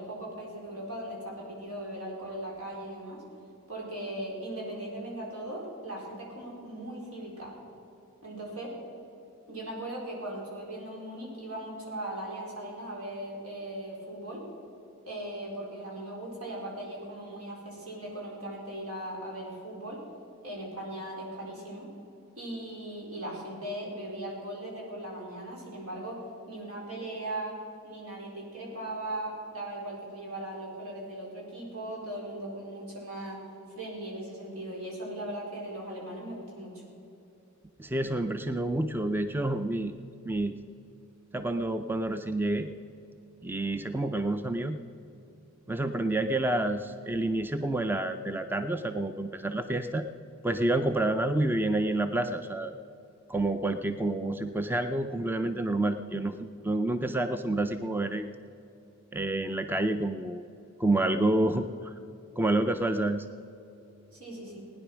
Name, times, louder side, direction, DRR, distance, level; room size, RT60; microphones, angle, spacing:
voice 1, 0.0-3.2 3.7-7.5 8.2-8.7 9.5-14.4 15.1-20.0 20.4-21.9 22.4-27.6 27.8-33.4 33.7-36.8 64.1-64.6, right 1 dB, 85° right, -2 dB, 4.3 m, -38 dB
voice 2, 37.8-39.9 40.2-40.5 41.3-42.7 43.4-44.8 45.7-50.1 50.4-52.7 53.3-58.3 59.1-60.4 60.8-61.9 62.4-63.3, right 2 dB, 10° right, 9 dB, 0.4 m, -28 dB
17.5 x 9.9 x 6.1 m, 2.9 s
head